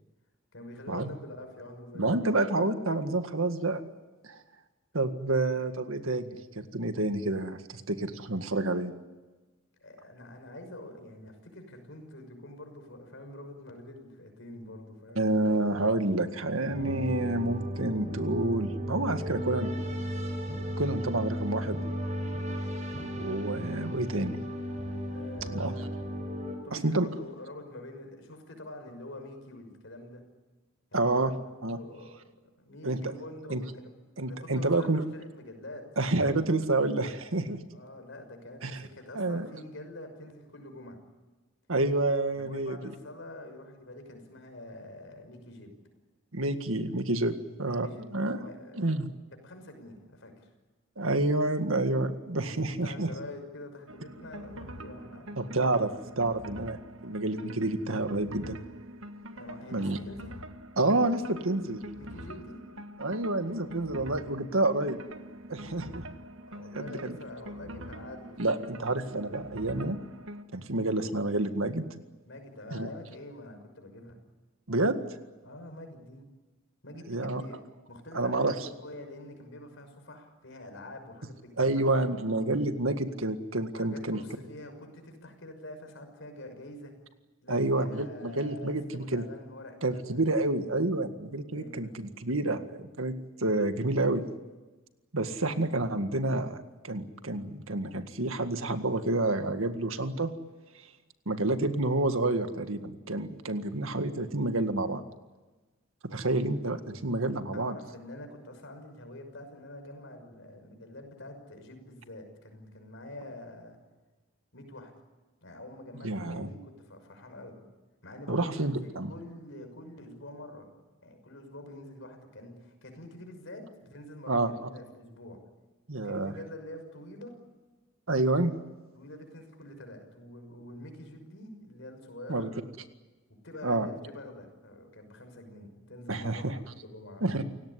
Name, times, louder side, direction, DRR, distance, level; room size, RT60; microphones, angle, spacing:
voice 1, 0.5-2.2 9.8-15.6 25.1-26.1 26.6-30.3 30.9-31.4 31.7-32.2 32.6-33.9 34.3-36.4 37.7-41.0 42.3-45.7 47.7-49.0 49.3-50.5 52.4-55.3 59.3-60.4 62.0-62.6 66.5-68.4 72.3-74.2 75.4-76.2 76.8-77.6 77.9-82.1 83.7-86.9 87.4-90.1 91.5-92.1 107.5-113.8 114.5-114.9 115.4-117.6 118.0-120.7 121.0-125.4 126.0-127.4 128.9-132.7 133.4-137.4, left 1 dB, 65° left, 6 dB, 6.1 m, -46 dB
voice 2, 1.9-3.8 4.3-4.4 4.9-9.0 15.2-19.7 20.8-21.8 23.2-24.4 25.5-25.7 26.7-27.1 30.9-31.3 31.6-31.8 32.8-33.1 33.5-33.6 34.2-35.0 36.0-37.6 38.6-38.8 39.2-39.5 41.7-42.8 46.3-48.4 48.7-49.1 51.0-53.1 55.4-58.6 59.7-60.0 60.8-61.8 63.0-65.0 65.5-66.0 66.7-67.2 68.4-70.0 70.5-71.9 72.7-72.9 74.7-75.0 77.1-77.4 78.1-78.7 81.6-84.2 87.5-89.2 89.8-94.3 95.1-96.6 96.8-100.3 101.3-105.0 106.0-107.8 116.0-116.5 118.3-119.1 124.3-124.5 125.9-126.3 128.1-128.5 132.3-132.5 133.6-133.9 136.1-136.6 137.2-137.4, right 2 dB, 90° right, 8 dB, 1.9 m, -29 dB
sound 1, 16.7-26.6, equal, 35° right, 5.5 m, -35 dB
sound 2, 53.9-70.4, equal, 75° right, 1.5 m, -44 dB
29.0 x 17.5 x 10.0 m, 1.2 s
head